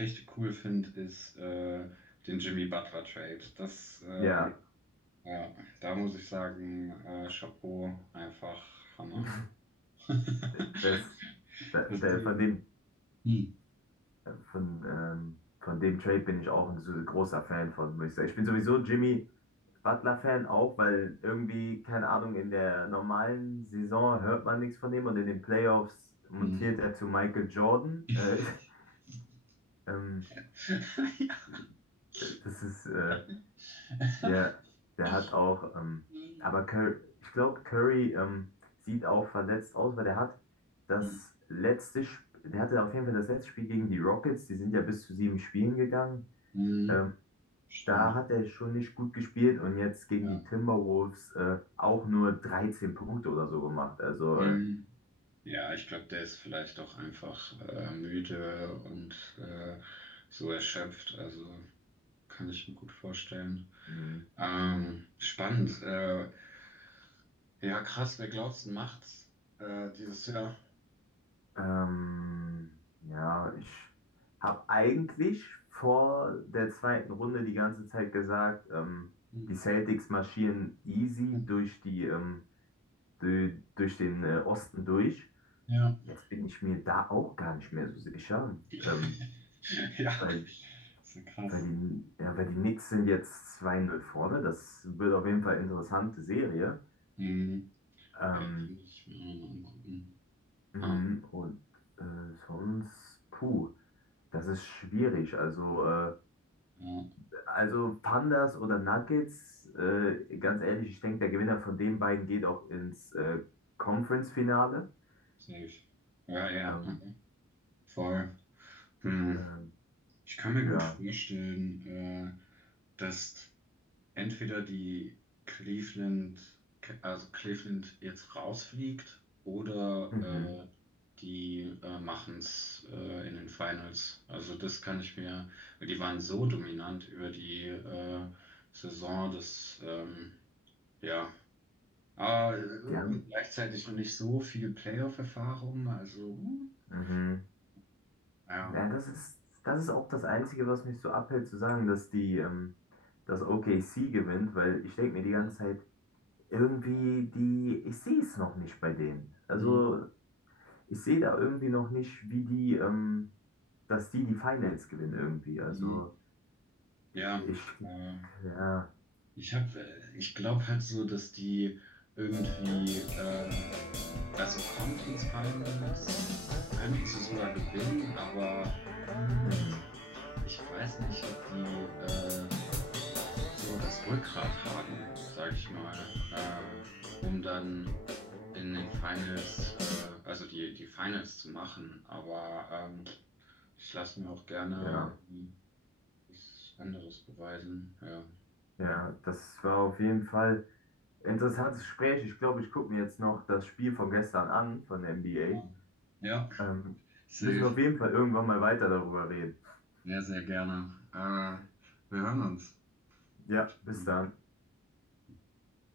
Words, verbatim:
richtig cool finde, ist äh, den Jimmy Butler Trade. Das, äh, ja. ja, da muss ich sagen, äh, Chapeau, einfach Hammer. das, das, das, von dem, hm. von, ähm, von dem Trade bin ich auch ein so großer Fan von, muss ich sagen. Ich bin sowieso Jimmy Butler-Fan auch, weil irgendwie, keine Ahnung, in der normalen Saison hört man nichts von dem und in den Playoffs montiert mhm. er zu Michael Jordan. äh, ähm, ja. Das ist, äh, der, der hat auch, ähm, aber Curry, ich glaube, Curry ähm, sieht auch verletzt aus, weil der hat das letzte, der hatte auf jeden Fall das letzte Spiel gegen die Rockets, die sind ja bis zu sieben Spielen gegangen. Mhm. Ähm, Da hat er schon nicht gut gespielt und jetzt gegen ja. die Timberwolves äh, auch nur dreizehn Punkte oder so gemacht. Also, mhm. Ja, ich glaube, der ist vielleicht auch einfach äh, müde und äh, so erschöpft. Also kann ich mir gut vorstellen. Mhm. Ähm, spannend. Äh, ja, krass, wer glaubst du macht's äh, dieses Jahr? Ähm, ja, ich habe eigentlich vor der zweiten Runde die ganze Zeit gesagt, ähm, die Celtics marschieren easy durch die ähm, durch, durch den äh, Osten durch. Ja. Jetzt bin ich mir da auch gar nicht mehr so sicher. Ähm, ja, weil, das ist krass. Weil die, ja, weil die Knicks sind jetzt zwei null vorne. Das wird auf jeden Fall eine interessante Serie. Mhm. Ähm, mhm. Und äh, sonst, puh. Das ist schwierig, also, äh, ja. also Pandas oder Nuggets, äh, ganz ehrlich, ich denke, der Gewinner von den beiden geht auch ins äh, Conference-Finale. Ja, ja, ähm, voll. Hm. Ähm, ich kann mir ja. gut vorstellen, äh, dass entweder die Cleveland, also Cleveland jetzt rausfliegt oder mhm. äh, die äh, machen es äh, in den Finals. Also das kann ich mir, die waren so dominant über die äh, Saison, dass, ähm, ja, aber ja. gleichzeitig noch nicht so viel Playoff-Erfahrung, also, mhm. ja. ja, das ist, das ist auch das Einzige, was mich so abhält, zu sagen, dass die, ähm, dass O K C gewinnt, weil ich denke mir die ganze Zeit, irgendwie, die, ich sehe es noch nicht bei denen. Also, mhm. ich sehe da irgendwie noch nicht, wie die, ähm, dass die die Finals gewinnen irgendwie. Also ja, ich, äh, ja. ich habe, ich glaube halt so, dass die irgendwie, äh, also kommt ins Finals, könnten sie sogar gewinnen, aber mh, ich weiß nicht, ob die äh, so das Rückgrat haben, sag ich mal, äh, um dann in den Finals, äh, also die, die Finals zu machen, aber ähm, ich lasse mir auch gerne ja. was anderes beweisen. Ja. ja, das war auf jeden Fall ein interessantes Gespräch. Ich glaube, ich gucke mir jetzt noch das Spiel von gestern an, von der N B A. Ja. Ähm, müssen wir auf jeden Fall irgendwann mal weiter darüber reden. Ja, sehr gerne. Äh, wir hören uns. Ja, bis dann.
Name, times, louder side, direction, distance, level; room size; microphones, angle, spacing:
voice 1, 0.0-4.5 5.2-9.3 10.0-12.3 13.2-13.5 26.4-26.7 28.1-28.5 29.1-29.4 30.2-31.6 32.1-32.4 33.1-34.5 35.0-35.3 36.1-36.5 41.0-41.2 46.5-47.0 47.7-48.1 50.2-50.5 54.4-54.8 55.4-61.7 62.3-67.1 67.6-69.2 69.6-70.6 79.3-79.5 81.3-81.5 85.7-86.1 88.7-89.3 89.6-91.6 97.2-97.7 98.0-98.1 98.3-100.1 100.8-101.0 106.8-107.1 115.5-115.8 116.3-117.1 117.9-119.5 120.3-122.6 123.0-123.5 124.2-125.1 125.5-126.5 126.8-129.2 129.5-130.7 131.2-140.4 141.0-141.4 142.2-147.2 148.5-148.8 155.3-155.5 159.6-159.8 165.7-166.0 167.1-167.5 167.8-168.3 169.4-173.7 174.4-176.2 176.7-178.8 179.0-179.8 180.5-182.6 183.5-186.8 187.2-187.9 188.5-193.2 193.8-195.6 196.3-198.4 205.4-205.7 206.2-206.6 207.3-207.7 210.0-212.7 213.9-214.1, equal, 10° right, 0.8 m, -38 dB
voice 2, 9.1-9.4 10.8-11.0 11.7-12.6 14.3-15.3 15.6-19.2 19.8-25.9 26.3-28.5 29.9-30.2 32.2-33.2 34.2-34.5 35.0-36.0 36.4-38.4 38.9-40.3 40.9-41.1 41.5-42.2 42.4-46.2 46.9-47.1 47.9-54.6 63.9-64.2 71.6-72.7 73.0-73.9 74.4-79.1 79.5-82.4 83.2-85.2 86.4-89.1 90.2-90.4 91.5-96.8 98.1-98.7 100.7-101.6 102.0-103.7 104.3-106.1 107.3-109.4 109.7-113.4 113.8-114.9 116.7-117.0 119.3-119.6 120.6-120.9 130.1-130.5 142.9-143.2 146.9-147.4 148.7-149.3 149.6-152.7 153.3-155.8 156.5-160.0 160.7-163.3 163.9-166.1 167.4-167.6 168.2-168.9 179.4-179.8 194.8-195.1 198.8-200.6 201.2-205.6 206.6-206.9 207.4-209.8 213.5-214.3, left 2 dB, 70° left, 1.0 m, -32 dB
sound 1, 172.3-190.0, equal, 25° left, 1.2 m, -39 dB
3.6 x 3.4 x 2.9 m
head